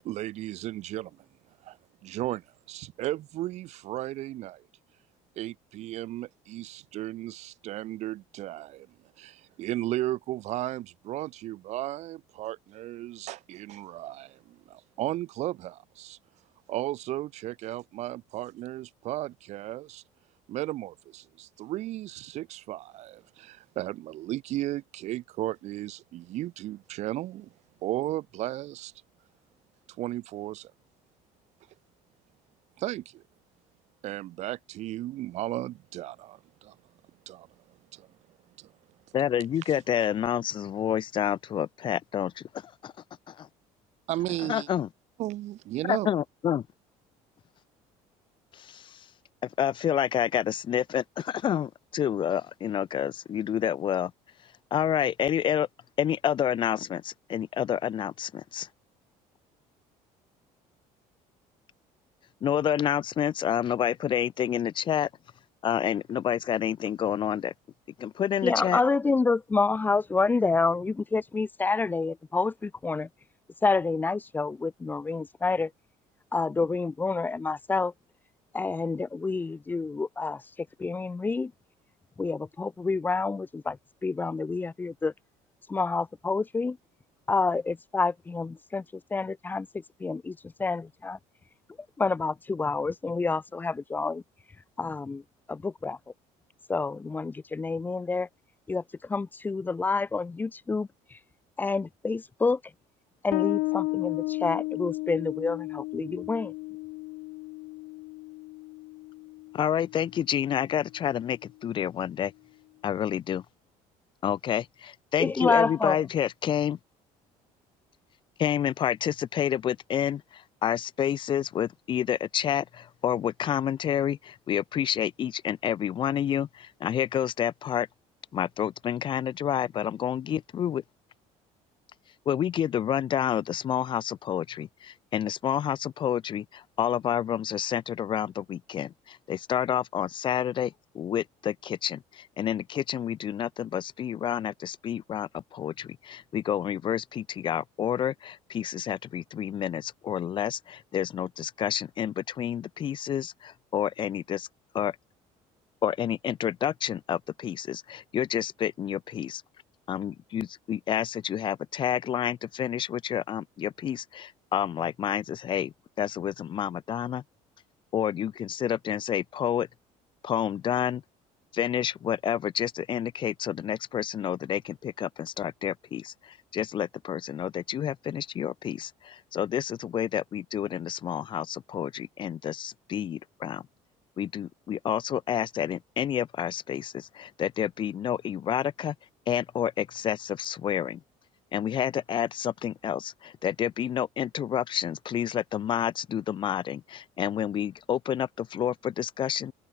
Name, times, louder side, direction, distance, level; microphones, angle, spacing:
voice 1, 0.0-4.7 4.9-5.0 5.3-20.0 20.5-29.3 29.9-30.7 31.6-31.7 32.8-33.2 34.0-39.2 39.6-39.8 44.1-44.7 45.2-46.1, right 15 dB, 55° right, 2.2 m, -35 dB
voice 2, 39.1-42.9 43.3-43.5 44.5-44.9 45.9-46.7 48.5-49.0 49.4-54.1 54.7-55.7 56.0-58.7 62.4-65.1 65.6-67.5 68.0-68.8 109.5-112.3 112.8-113.4 114.2-116.8 118.4-127.9 128.3-130.8 132.2-154.5 154.7-155.0 155.8-159.4 159.9-167.2 167.9-169.7 170.2-171.0 171.5-183.6 184.2-188.9 189.3-191.0 191.5-199.5, left 9 dB, 35° left, 1.7 m, -29 dB
voice 3, 68.4-73.1 73.6-75.7 76.3-77.9 78.5-80.4 80.8-81.5 82.2-85.1 85.7-86.8 87.3-91.2 92.0-94.2 94.8-95.2 95.5-96.0 96.7-98.3 98.7-101.2 101.6-102.6 103.2-106.5 115.2-116.0, left 4 dB, 15° left, 0.7 m, -28 dB
Bass guitar, 103.3-110.5, left 24 dB, 85° left, 2.8 m, -33 dB
cardioid pair, 160°, 14 cm